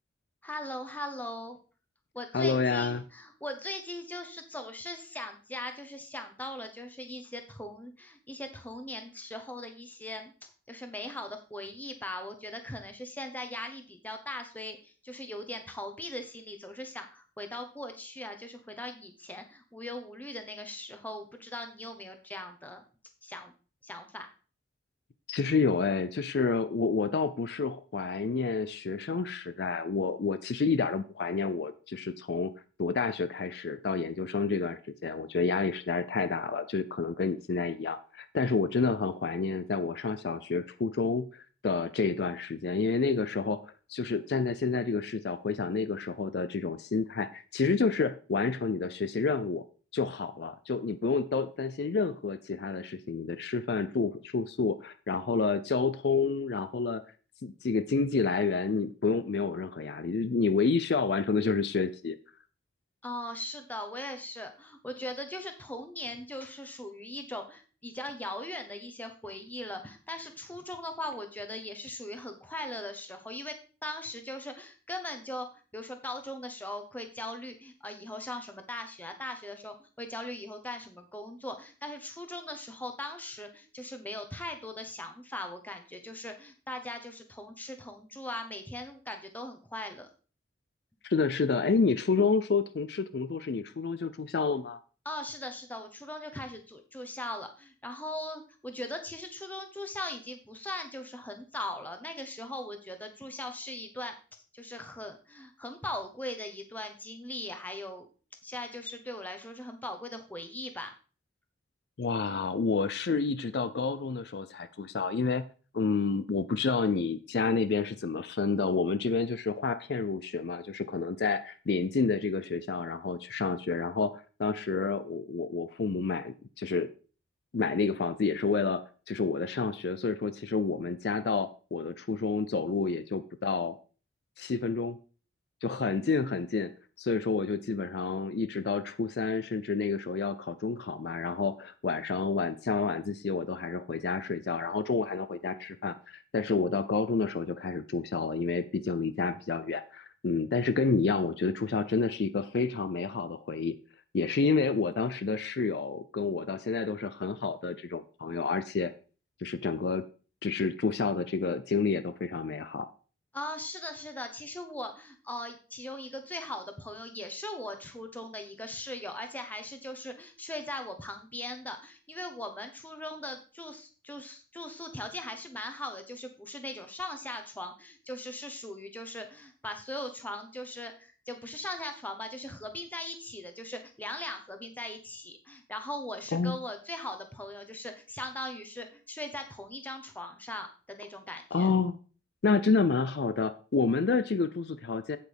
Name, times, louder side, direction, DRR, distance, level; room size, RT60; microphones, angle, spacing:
voice 1, 0.4-1.6 2.1-10.3 10.7-22.8 23.2-23.5 23.8-24.3 63.0-73.6 73.8-75.5 75.7-90.1 95.0-104.1 104.5-108.1 108.4-110.9 136.0-136.4 163.3-191.7, left 1 dB, 10° left, 6 dB, 1.0 m, -40 dB
voice 2, 2.3-3.0 25.3-32.5 32.8-43.6 43.9-49.6 49.9-57.0 57.4-62.2 91.0-94.8 112.0-115.4 115.7-126.9 127.5-133.8 134.4-135.0 135.6-136.7 137.0-153.8 154.1-158.9 159.4-160.1 160.4-162.9 186.3-186.6 191.5-192.0 192.4-195.2, left 4 dB, 60° left, 13 dB, 0.4 m, -29 dB
8.4 x 8.3 x 3.4 m, 0.37 s
head